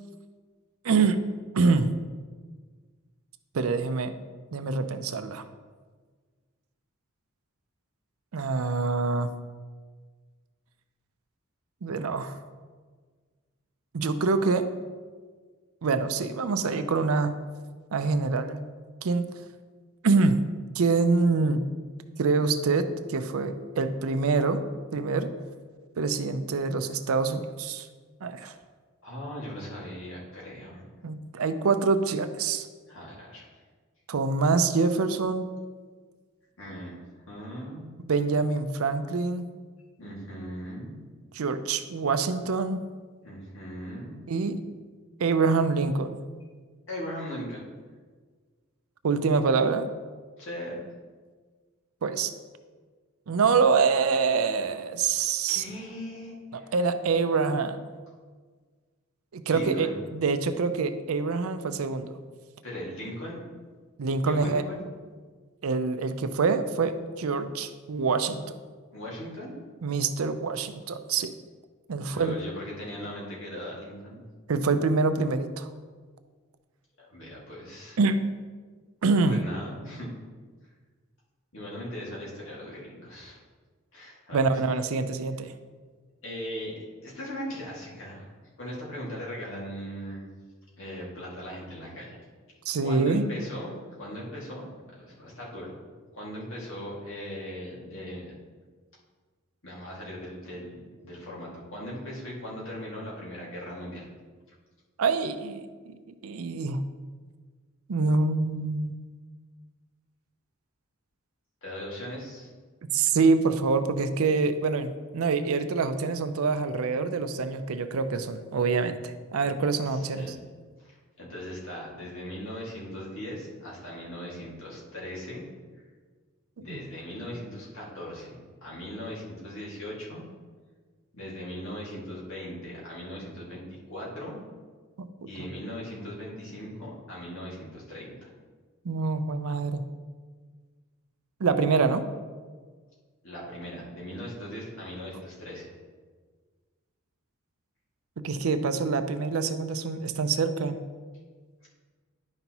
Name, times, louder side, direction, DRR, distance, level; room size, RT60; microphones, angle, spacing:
voice 1, 0.8-1.2 1.5-1.9 3.5-4.1 4.5-5.4 8.3-9.3 11.8-12.4 13.9-14.7 15.8-17.4 17.9-18.6 19.0-19.3 20.0-20.4 20.8-21.6 22.2-24.6 24.9-25.3 26.0-27.9 28.2-28.5 31.0-32.7 34.1-35.5 38.1-39.5 41.3-42.8 44.3-44.6 45.2-46.2 49.0-49.9 52.0-52.3 53.3-55.6 56.5-57.8 59.3-62.2 64.0-64.6 65.6-68.4 69.8-71.3 71.9-72.4 74.5-75.7 78.0-78.2 79.0-79.4 84.3-85.5 92.7-93.3 105.0-106.0 106.2-106.8 107.9-108.9 112.9-120.3 126.7-126.8 135.0-135.1 135.4-135.5 138.8-139.8 141.4-142.1 148.2-150.8, right 4 dB, 85° right, 10 dB, 0.5 m, -25 dB
voice 2, 29.0-30.9 32.9-33.5 36.6-37.0 37.3-37.9 40.0-41.0 43.2-44.2 46.9-47.7 50.4-50.8 55.5-56.7 59.5-60.0 62.6-63.4 64.2-64.8 68.9-69.6 72.1-74.2 77.0-78.0 79.3-80.1 81.5-83.4 83.9-84.4 86.2-88.3 88.6-90.2 90.8-92.2 92.8-93.7 94.0-94.6 94.9-95.8 96.1-98.3 99.6-104.1 111.6-112.5 119.9-120.4 120.8-125.5 126.6-130.3 131.1-134.4 135.3-138.3 143.2-145.7, equal, 65° left, -5 dB, 2.1 m, -39 dB
10.5 x 5.4 x 3.0 m, 1.5 s
head